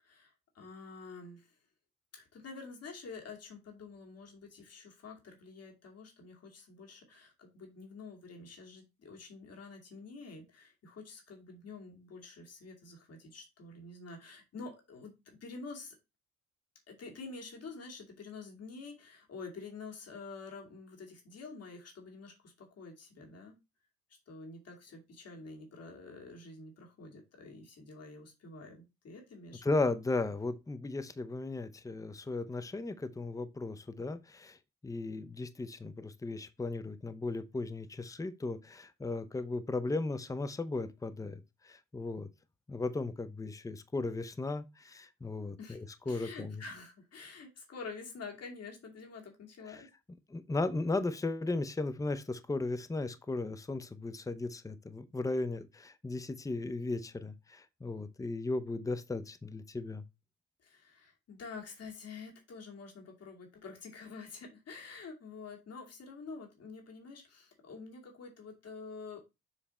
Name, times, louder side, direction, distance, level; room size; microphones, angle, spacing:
voice 1, 0.0-1.6 2.1-15.1 15.4-16.0 16.9-23.6 24.3-29.8 45.6-45.8 46.1-49.9 60.6-69.2, left 4 dB, 55° left, 2.5 m, -48 dB
voice 2, 29.6-34.6 34.8-42.3 42.7-46.6 49.7-49.8 50.3-60.0, left 3 dB, 10° left, 0.6 m, -36 dB
7.3 x 3.3 x 4.2 m
cardioid pair, 90°, 30 cm